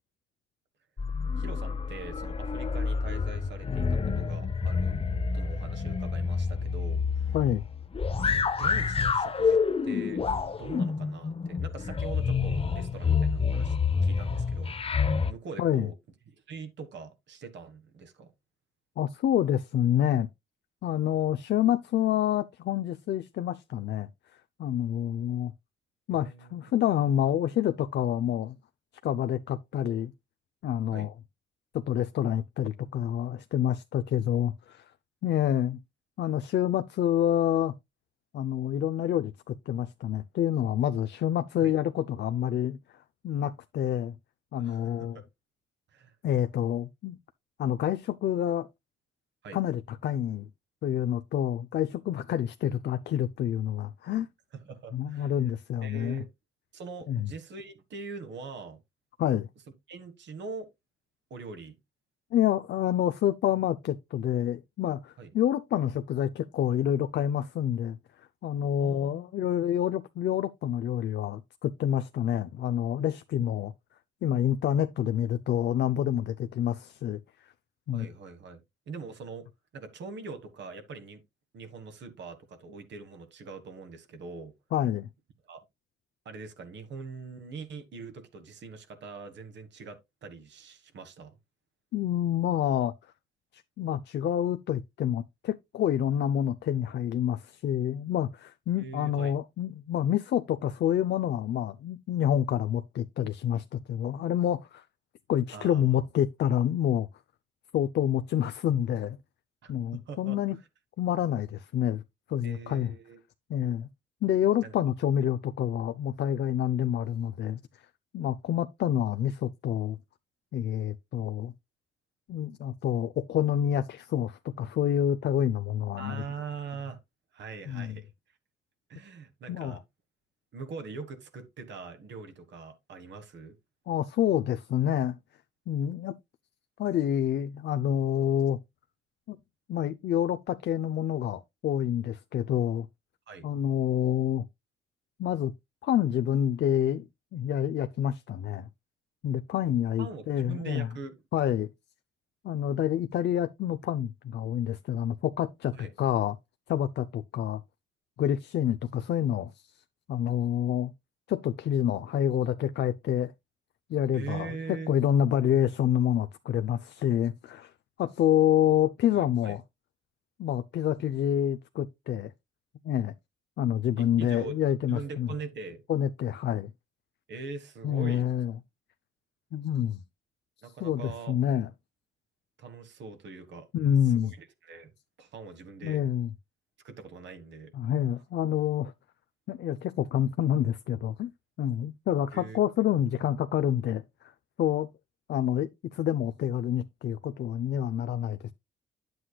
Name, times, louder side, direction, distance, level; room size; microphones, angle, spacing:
sound 1, 1.0-15.3, left 5 dB, 30° left, 0.7 m, -28 dB
voice 1, 1.4-5.0 5.3-7.4 8.2-10.2 10.6-13.8 14.0-14.8 15.3-15.9 16.3-18.3 26.1-26.6 27.0-27.1 30.9-31.1 41.6-41.7 44.6-45.2 45.9-46.1 49.4-49.6 54.5-55.3 55.8-56.3 56.7-58.8 59.9-60.7 61.3-61.8 65.2-65.3 68.8-69.5 77.9-79.5 79.7-81.2 81.5-84.5 85.5-85.6 86.2-91.3 98.8-99.4 105.5-105.8 109.6-110.6 112.4-113.2 114.6-114.7 126.0-127.0 127.3-128.1 128.9-129.8 130.5-133.6 143.3-143.4 150.0-151.2 155.7-155.9 164.1-164.9 169.1-169.6 174.0-175.8 177.3-178.3 180.6-181.4 182.6-183.7 184.0-184.9 185.2-186.0 186.8-187.7 192.3-192.6, right 4 dB, 65° right, 1.6 m, -42 dB
voice 2, 15.6-15.9 19.0-20.3 20.8-24.1 24.6-25.5 26.1-28.6 29.0-30.1 30.6-31.1 31.7-34.8 35.2-35.8 36.2-37.7 38.3-42.8 43.2-44.1 44.5-45.2 46.2-47.2 47.6-48.7 49.5-50.5 50.8-54.3 54.9-56.2 57.1-57.3 59.2-59.5 62.3-68.0 68.4-73.7 74.2-77.2 77.9-78.1 84.7-85.1 91.9-92.9 93.8-104.8 105.3-107.1 107.7-109.2 109.7-110.6 111.0-112.0 112.3-112.9 113.5-113.9 114.2-117.6 118.1-120.0 120.5-121.5 122.3-126.2 127.7-128.0 129.5-129.8 133.9-135.2 135.7-136.1 136.8-138.6 139.3-139.4 139.7-142.9 143.4-144.4 145.2-145.5 145.8-147.1 147.3-148.7 149.2-150.9 151.3-151.7 152.4-156.4 156.7-157.6 158.2-159.6 160.1-160.9 161.3-163.3 163.9-164.6 164.9-167.7 168.0-169.6 170.4-172.3 172.8-173.1 173.6-175.3 175.9-176.7 177.8-178.5 179.5-180.0 180.6-181.7 183.7-184.3 185.8-186.3 187.7-188.9 189.5-191.3 191.6-194.0 194.6-194.9 195.3-198.4, left 10 dB, 60° left, 0.5 m, -28 dB
9.7 x 7.8 x 2.3 m
cardioid pair, 90°, 20 cm